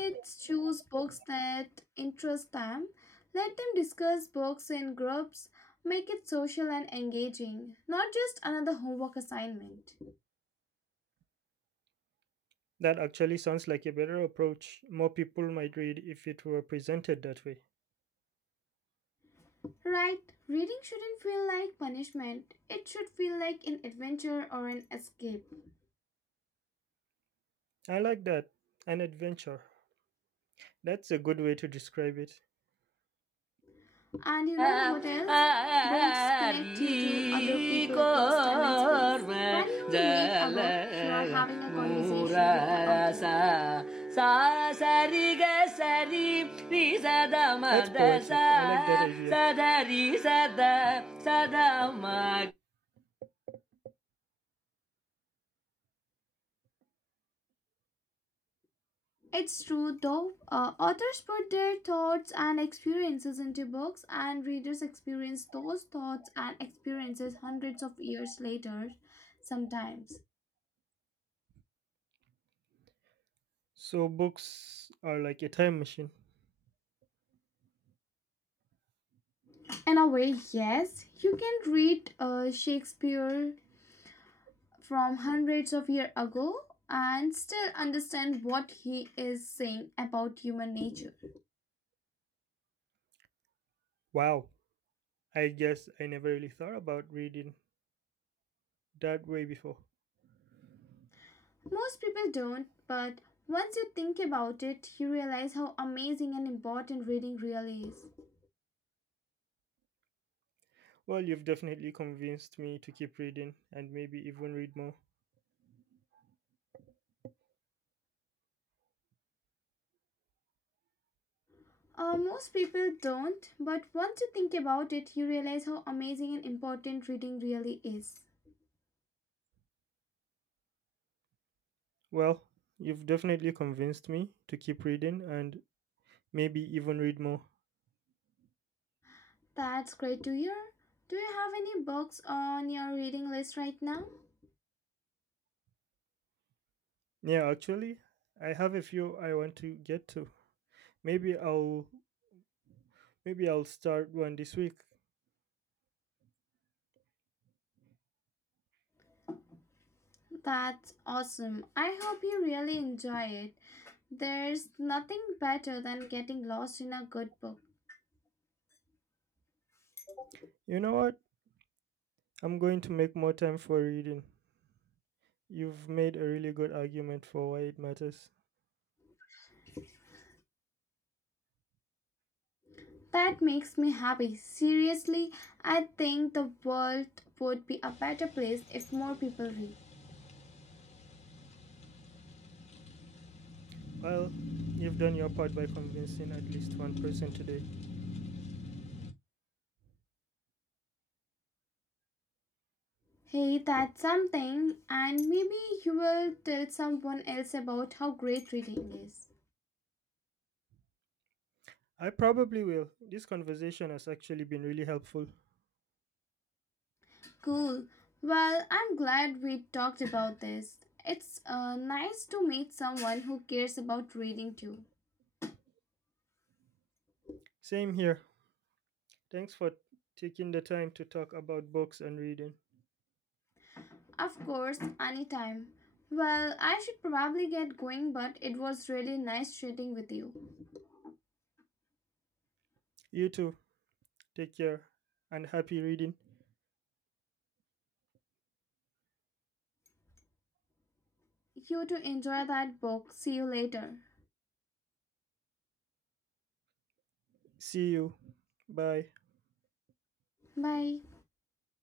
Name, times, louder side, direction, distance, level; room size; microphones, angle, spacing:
voice 1, 0.0-1.7 2.0-10.1 19.8-20.2 20.5-22.4 22.7-25.6 34.1-39.1 39.5-43.3 59.3-70.2 79.6-83.5 83.9-84.3 84.8-91.1 101.2-101.3 101.6-103.1 103.5-108.1 122.0-128.0 139.1-139.3 139.6-140.7 141.1-144.2 159.3-159.4 160.3-160.8 161.1-167.5 170.1-170.3 179.3-180.3 182.7-187.1 187.4-189.7 203.3-209.1 217.2-217.9 218.2-220.6 221.0-224.8 225.4-225.5 227.3-227.4 233.6-233.9 234.2-235.7 236.1-241.1 251.6-254.0 260.6-261.0, left 2 dB, 10° left, 1.7 m, -34 dB
voice 2, 12.8-17.6 27.9-28.4 28.9-29.7 30.6-32.4 47.7-49.4 50.8-50.9 51.5-52.5 53.5-53.6 65.5-65.6 67.4-67.6 73.8-76.1 94.1-94.5 95.3-97.5 99.0-99.7 111.1-114.9 132.1-132.4 132.8-135.6 136.3-137.4 147.2-148.0 148.4-150.3 150.8-151.8 153.3-154.7 170.7-171.1 172.4-174.3 175.5-178.3 194.0-194.3 194.8-197.6 212.0-215.3 227.6-228.2 229.3-229.7 230.2-232.5 243.1-243.5 244.4-244.8 245.3-246.1 257.6-258.3 258.7-259.1, right 11 dB, 60° right, 0.5 m, -34 dB
sound 1, 34.6-52.5, right 1 dB, 5° right, 0.4 m, -28 dB
sound 2, 187.9-199.1, left 3 dB, 35° left, 1.5 m, -42 dB
7.1 x 2.4 x 2.8 m
cardioid pair, 90°, 20 cm